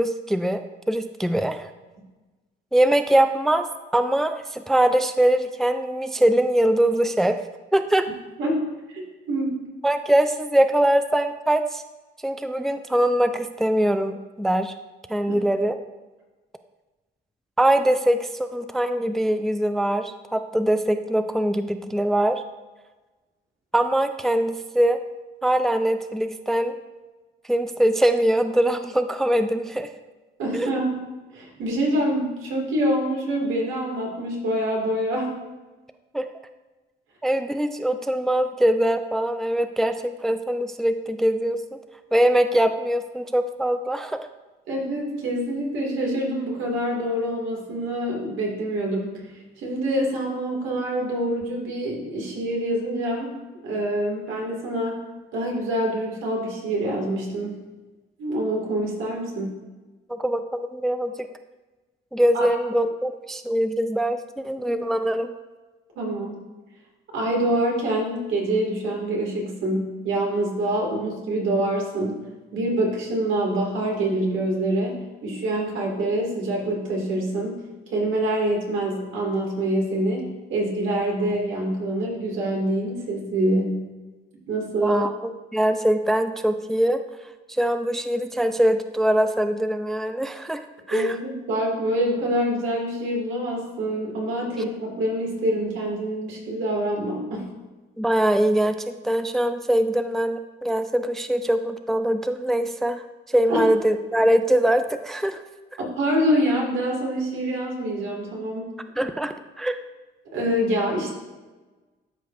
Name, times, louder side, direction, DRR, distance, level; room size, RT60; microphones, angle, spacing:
voice 1, 0.0-1.7 2.7-7.4 7.7-8.1 9.8-11.8 12.2-14.7 15.1-15.8 17.6-22.4 23.7-25.0 25.4-26.8 27.4-29.9 30.5-30.7 36.1-36.3 37.2-41.8 42.1-44.3 60.1-61.3 62.1-65.3 84.8-87.0 87.5-91.2 98.0-105.4 109.0-109.8, right 1 dB, ahead, 9 dB, 0.3 m, -22 dB
voice 2, 8.4-9.5 15.3-15.4 30.4-31.0 31.3-35.4 44.7-53.3 53.6-55.0 55.3-57.6 58.2-59.6 62.3-62.5 66.0-66.4 67.1-72.2 72.5-77.6 77.9-83.8 84.5-85.0 90.9-97.5 103.5-103.7 105.8-108.7 110.3-111.1, right 1 dB, 80° right, -1 dB, 2.2 m, -26 dB
12.0 x 5.2 x 2.6 m, 1.2 s
cardioid pair, 90°, 20 cm